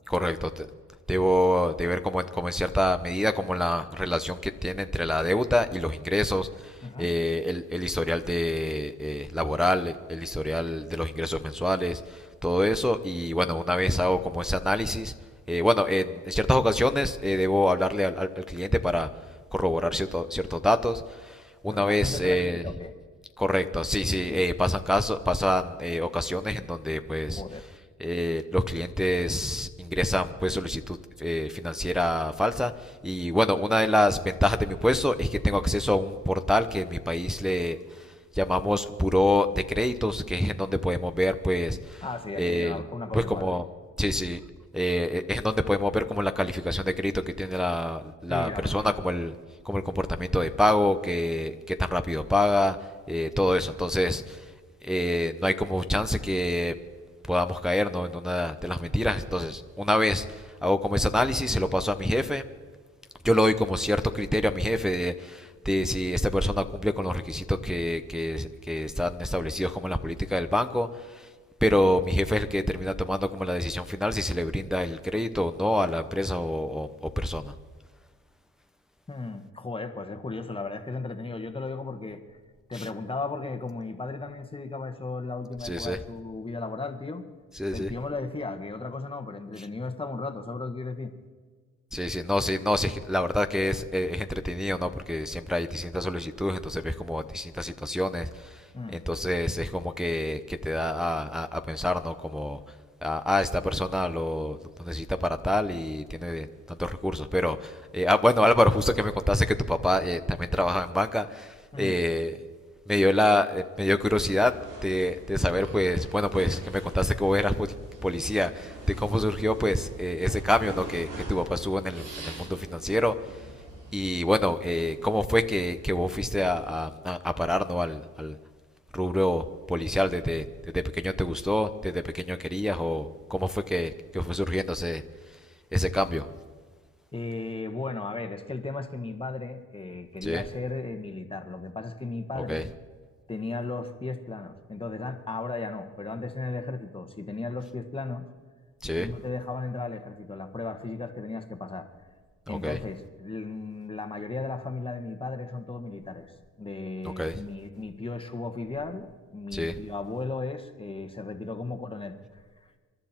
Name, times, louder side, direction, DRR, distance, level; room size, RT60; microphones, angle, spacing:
voice 1, 0.1-0.7 1.1-15.1 15.5-19.1 19.5-22.6 23.4-27.4 28.0-42.1 42.4-42.8 43.1-43.6 44.0-44.4 44.7-49.3 49.6-54.5 54.8-56.8 57.2-62.4 63.2-71.3 71.6-77.5 82.7-82.9 85.6-86.0 87.6-87.9 89.6-89.7 91.9-98.7 98.9-102.6 103.0-112.4 112.9-114.5 114.8-117.7 118.0-123.5 123.9-128.4 128.9-135.0 135.3-135.4 135.7-136.3 140.2-140.4 142.5-142.7 148.8-149.1 152.5-152.8 157.0-157.4 159.5-159.8, left 1 dB, ahead, 7 dB, 0.8 m, -26 dB
voice 2, 21.7-22.9 24.3-24.5 27.3-27.6 42.0-43.6 48.3-48.9 79.1-82.2 82.7-87.3 87.7-91.1 98.7-99.0 111.7-112.0 137.1-142.6 143.3-148.2 149.0-151.9 152.5-156.3 156.6-162.2, left 3 dB, 20° left, 6 dB, 1.6 m, -35 dB
sound 1, 114.0-126.7, right 2 dB, 85° right, 4.4 m, -44 dB
26.5 x 12.0 x 4.5 m, 1.5 s
cardioid pair, 90°, 30 cm